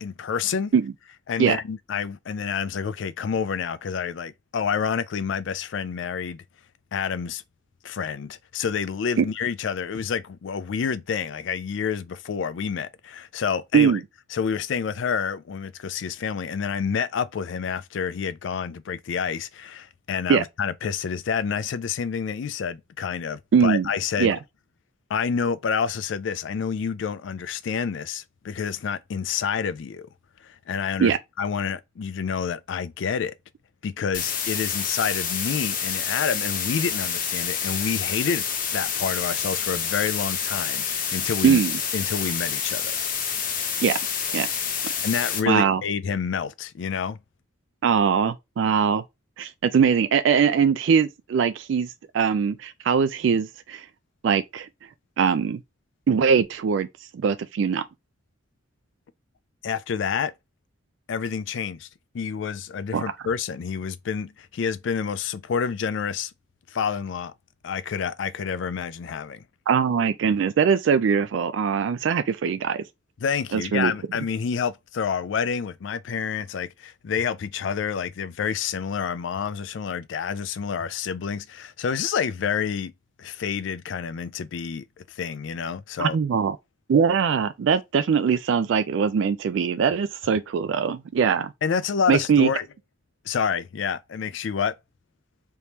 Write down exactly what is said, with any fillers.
in person. And yeah. then I and then Adam's like, okay, come over now, because I like oh, ironically, my best friend married Adam's friend, so they lived near each other. It was like a weird thing, like a years before we met. So anyway, so we were staying with her when we went to go see his family, and then I met up with him after he had gone to break the ice, and I yeah. was kind of pissed at his dad, and I said the same thing that you said, kind of, mm. but I said, yeah. I know, but I also said this, I know you don't understand this because it's not inside of you, and I under, yeah. I want you to know that I get it, because it is inside of me and Adam, and we didn't understand it, and we hated that part of ourselves for a very long time until we mm. until we met each other. Yeah, yeah. And that really wow. made him melt, you know? Oh, wow. That's amazing. And, and his, like, he's, um, how is his, like, um, way towards both of you now? After that, everything changed. He was a different wow. person. He was been he has been the most supportive, generous father-in-law I could I could ever imagine having. Oh my goodness, that is so beautiful. Uh, I'm so happy for you guys. Thank you. That's yeah, really cool. I mean, he helped through our wedding with my parents. Like, they helped each other. Like, they're very similar. Our moms are similar. Our dads are similar. Our siblings. So it's just like very fated, kind of meant to be thing, you know. So. Oh. Yeah, that definitely sounds like it was meant to be. That is so cool, though. Yeah. And that's a lot makes of story. Me... Sorry. Yeah. It makes you what?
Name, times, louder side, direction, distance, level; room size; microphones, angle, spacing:
voice 1, 0.0-0.7 1.3-6.4 6.9-7.4 7.8-13.9 14.3-24.4 25.1-30.1 30.4-33.3 33.8-38.4 38.7-41.6 41.9-43.0 45.0-47.2 59.6-60.3 61.1-61.9 62.1-66.3 66.7-67.3 67.6-69.4 73.2-82.9 83.2-86.2 91.6-92.7 93.3-94.8, left 6 dB, 65° left, 0.4 m, -28 dB
voice 2, 23.5-23.9 24.2-24.4 31.0-31.2 41.4-41.8 43.8-44.0 44.3-44.5 45.5-45.8 47.8-49.0 49.4-53.9 54.2-54.7 55.2-55.6 56.1-56.9 57.1-57.8 62.9-63.0 69.7-72.8 73.5-73.9 86.0-86.6 86.9-91.5 92.1-92.5, right 6 dB, 70° right, 0.3 m, -21 dB
TV static., 34.1-45.4, left 7 dB, 45° left, 0.7 m, -28 dB
3.4 x 3.0 x 2.8 m
head